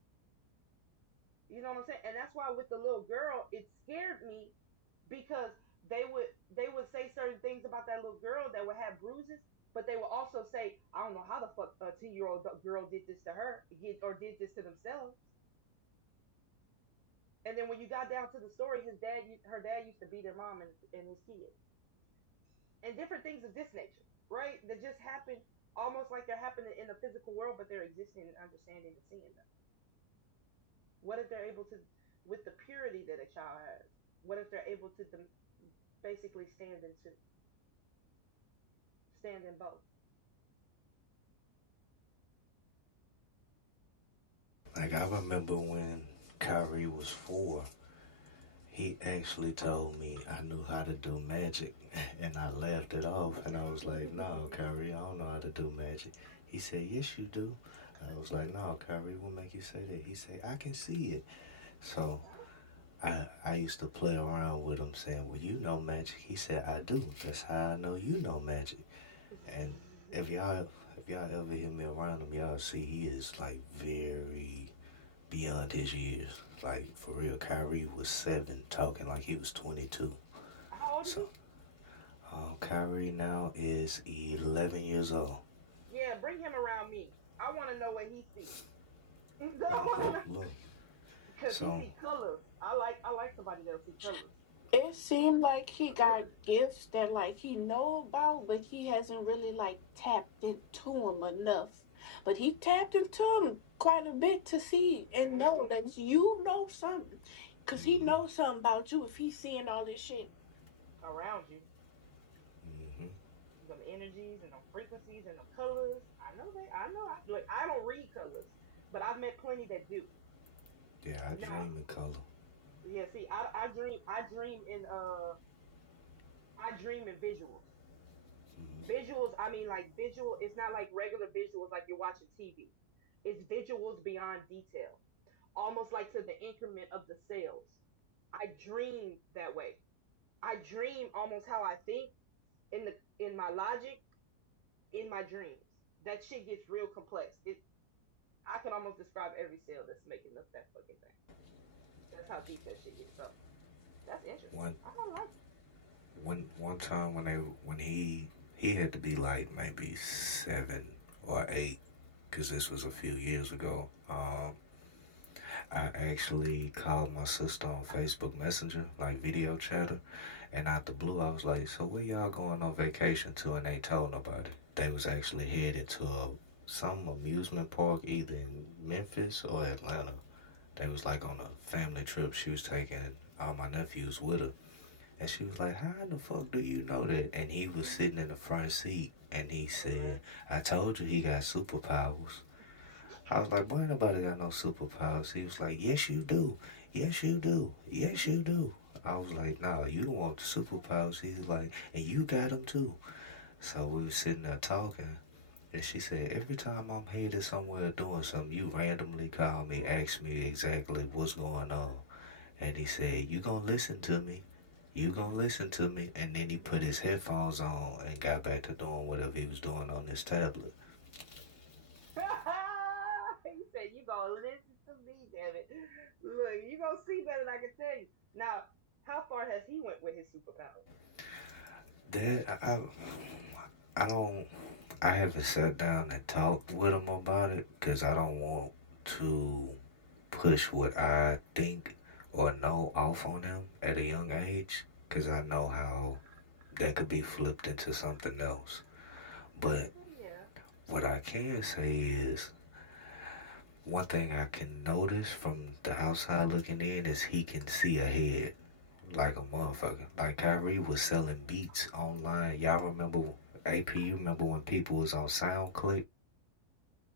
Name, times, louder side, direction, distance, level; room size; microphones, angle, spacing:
voice 1, 1.5-4.5 5.1-5.6 5.9-9.4 9.7-15.1 17.4-21.5 22.8-23.9 24.3-25.4 25.8-29.3 31.0-31.9 32.3-33.8 34.2-35.3 35.6-35.7 36.0-37.2 39.2-39.8 50.2-50.3 53.5-54.7 56.2-56.3 62.2-62.5 69.3-70.2 80.7-81.3 85.9-87.1 87.4-88.5 89.4-90.3 91.4-94.3 96.0-96.2 105.2-105.7 111.0-111.6 113.6-118.4 118.9-120.1 121.3-121.7 122.8-125.4 126.6-127.6 128.8-132.7 133.2-135.0 135.5-137.6 138.3-139.8 140.4-142.1 142.7-144.0 144.9-145.6 146.0-147.6 148.4-150.6 152.1-153.3 154.1-154.5 154.8-155.3 181.0-181.2 187.8-188.1 189.7-190.2 192.8-193.2 198.1-198.4 215.0-215.4 216.5-216.8 222.1-228.1 228.3-228.7 229.0-230.8 244.3-244.5 246.3-246.4 250.2-250.5, right 10 dB, 80° right, 1.1 m, -41 dB
voice 2, 44.6-81.2 81.7-86.0 88.5-89.4 89.7-91.8 102.1-102.2 107.6-108.1 110.4-111.0 111.9-113.9 114.4-114.7 120.7-122.9 126.0-126.6 127.8-128.9 151.3-152.3 152.9-154.1 154.5-155.0 155.9-222.2 230.9-246.4 246.7-266.0, left 4 dB, 40° left, 1.2 m, -36 dB
voice 3, 94.7-101.7 102.0-110.3, left 8 dB, 80° left, 1.1 m, -32 dB
2.8 x 2.1 x 3.4 m
omnidirectional pair, 1.7 m